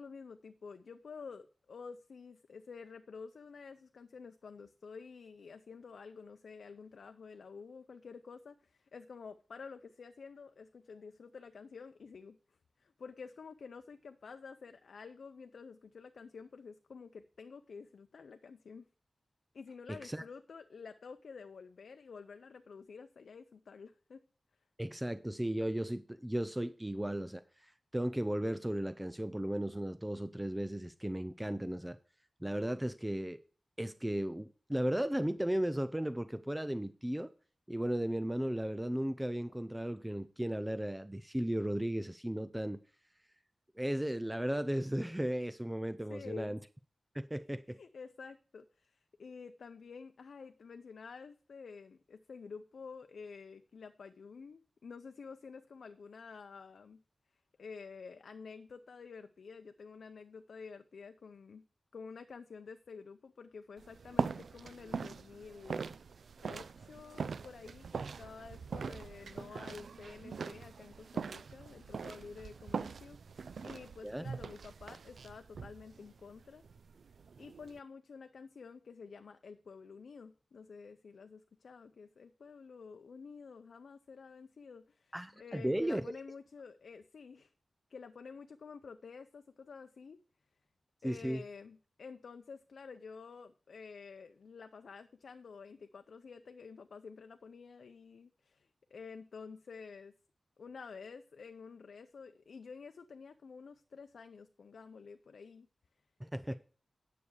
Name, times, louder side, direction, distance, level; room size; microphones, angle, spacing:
voice 1, 0.0-18.9 19.5-24.2 46.1-46.6 47.7-57.0 57.6-61.6 61.9-65.9 66.4-76.6 77.4-87.5 87.9-90.2 91.0-100.1 100.6-105.7 106.5-106.6, left 5 dB, 85° left, 0.6 m, -50 dB
voice 2, 19.9-20.2 24.8-32.0 32.4-33.4 33.8-37.3 37.7-42.8 43.8-46.6 47.1-47.8 74.0-74.2 85.1-86.0 91.0-91.4 106.2-106.5, right 1 dB, 10° right, 0.4 m, -35 dB
sound 1, 63.8-77.8, right 5 dB, 85° right, 0.4 m, -42 dB
9.6 x 6.8 x 4.7 m
wide cardioid pair, 120°, 0 cm